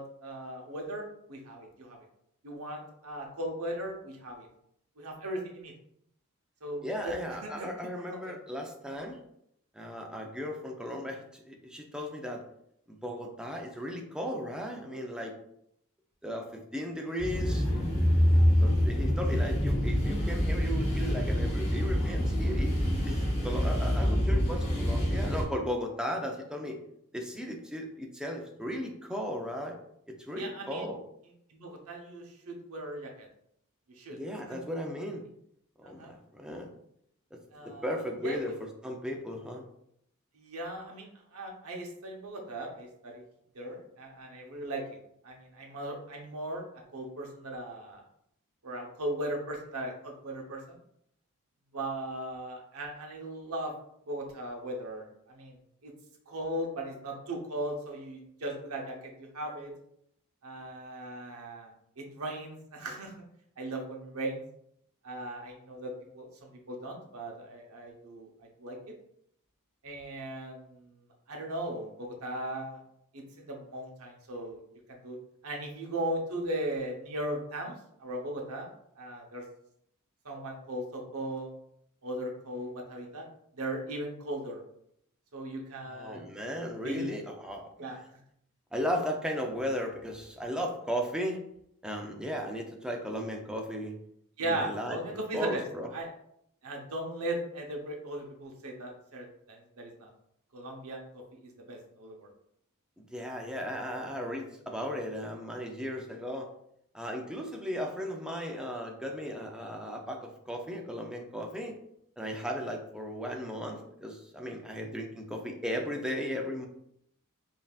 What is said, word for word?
uh, weather, we have it. You have it. You want uh, cold weather, we have it. We have everything you need. So Yeah, yeah. I, I I remember last time uh, a girl from Colombia. She, she told me that Bogota is really cold, right? I mean, like uh, fifteen degrees. But he he told me like you, if you came here, you would feel like an Euro- European city. This Colo- I, I- I'm not sure it was Colombia, no, called Bogota. That he told me the city itse- itself is really cold, right? It's really Yeah, I mean, cold. in, in Bogota, you should wear a jacket. You should. Yeah, that's what I mean. Oh my Uh-huh. friend, that's the Uh, perfect yeah, weather we, for some people, huh? yeah. I mean, I, I study in Bogota. I study there, a- and I really like it. I mean, I'm more, I'm more a cold person than a, or a cold weather person than a hot weather person. But and, and I love Bogota weather. I mean, it's cold, but it's not too cold, so you just with a jacket you have it. Uh, it rains. I love when it rains. Uh, I know that people, some people don't, but I, I do, I do like it. And I don't know, Bogota. It's in the mountain, so you can do. And if you go into the near towns around Bogota, uh, there's someone called Soco, other called Guatavita. They're even colder, so you Oh can man, really? be, Oh yeah. man. I love that kind of weather because I love coffee. Um, yeah, I need to try Colombian coffee in my Yeah, life, Colombian of coffee is the course, best. bro. I uh, don't let other pe- other people say that say that that is not. Colombian coffee is the best of the world. Yeah, yeah, I, I I read about it uh, many years ago. Uh, inclusively, a friend of mine uh, got me a, a a pack of coffee, a Colombian coffee, and I had it like for one month because I mean I had drinking coffee every day, every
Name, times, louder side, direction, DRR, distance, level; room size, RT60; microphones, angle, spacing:
voice 1, 0.0-2.0 2.4-4.5 5.0-5.7 6.6-7.1 7.4-7.7 8.1-8.3 30.3-30.9 31.5-33.3 34.0-34.2 34.5-34.6 35.8-36.1 37.5-37.8 38.2-38.5 40.3-43.2 43.5-44.8 45.2-46.6 46.9-48.0 48.6-50.8 51.7-53.7 54.1-55.5 55.8-55.9 56.3-59.7 60.4-61.7 62.0-63.1 63.6-64.4 65.0-68.8 69.8-70.9 71.3-72.8 73.1-74.6 74.9-75.2 75.4-78.7 79.0-79.4 80.2-81.5 82.0-83.2 83.6-84.6 85.3-86.2 86.8-87.1 87.8-88.0 94.4-95.6 95.9-96.1 96.6-100.1 100.5-102.3, right 1 dB, 75° right, 0 dB, 0.9 m, -38 dB
voice 2, 6.8-9.2 9.7-11.2 11.4-12.4 12.9-15.4 16.2-17.8 18.6-22.7 23.0-26.8 27.1-29.8 30.1-31.0 34.1-35.2 35.8-36.7 37.3-38.5 38.8-39.6 85.9-88.0 88.7-91.4 91.8-94.0 94.4-95.0 95.3-95.9 103.0-106.5 106.9-111.8 112.2-116.7, equal, 5° right, 1 dB, 0.5 m, -36 dB
sound 1, 17.2-25.4, equal, 30° left, 1.5 m, -26 dB
5.3 x 2.8 x 2.4 m, 0.73 s
head